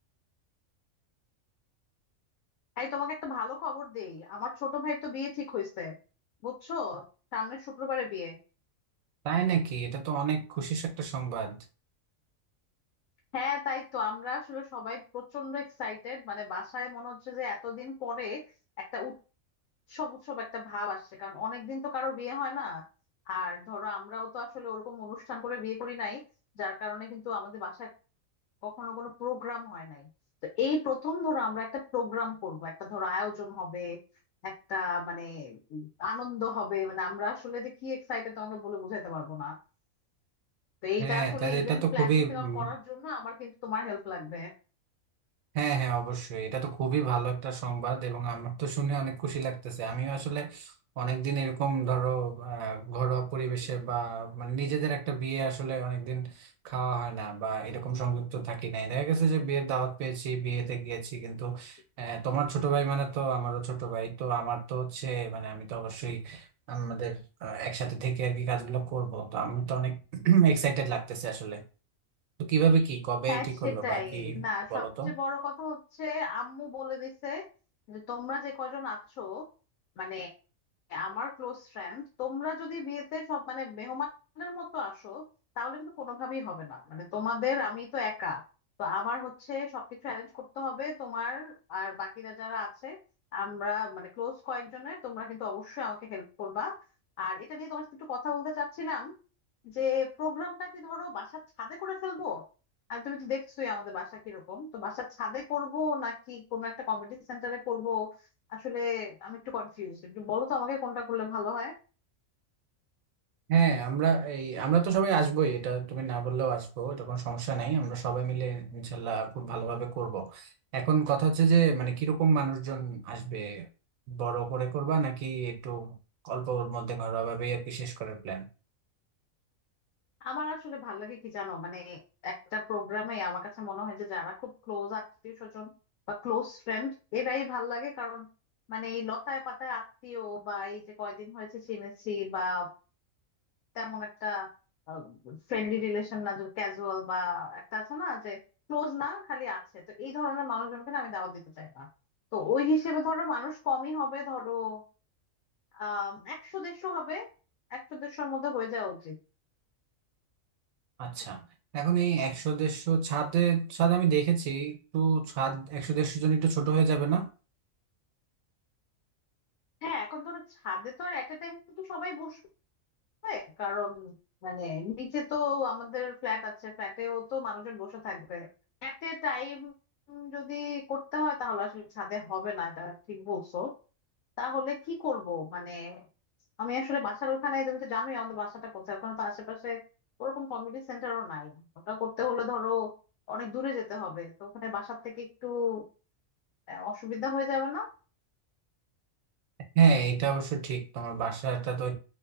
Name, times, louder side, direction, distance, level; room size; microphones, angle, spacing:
voice 1, 2.8-6.0 6.4-7.0 7.3-8.4 13.3-18.4 18.9-19.1 19.9-22.8 23.3-26.2 26.6-27.9 28.6-30.1 30.6-34.0 34.4-39.6 40.8-44.5 73.3-77.4 77.9-79.4 80.0-80.3 80.9-84.1 84.4-85.2 85.6-88.4 88.8-93.0 93.3-96.7 97.2-99.1 99.6-101.3 101.6-102.4 102.9-108.1 108.5-111.7 130.2-135.7 136.1-138.3 138.7-142.7 143.7-144.5 144.9-148.4 148.7-151.9 152.3-154.8 155.7-157.3 157.7-159.2 169.8-172.4 173.2-174.1 174.4-178.5 178.8-179.7 180.1-183.7 184.4-186.0 186.6-189.8 190.2-192.9 193.3-195.8 196.7-197.9, left 5 dB, 80° left, 1.0 m, -34 dB
voice 2, 9.2-11.6 41.0-42.7 45.5-71.6 72.4-74.4 74.7-75.1 113.5-123.7 124.1-125.9 126.2-128.5 161.0-161.4 161.7-167.3 199.8-201.9, right 7 dB, 85° right, 1.0 m, -29 dB
2.7 x 2.2 x 2.3 m
omnidirectional pair, 1.4 m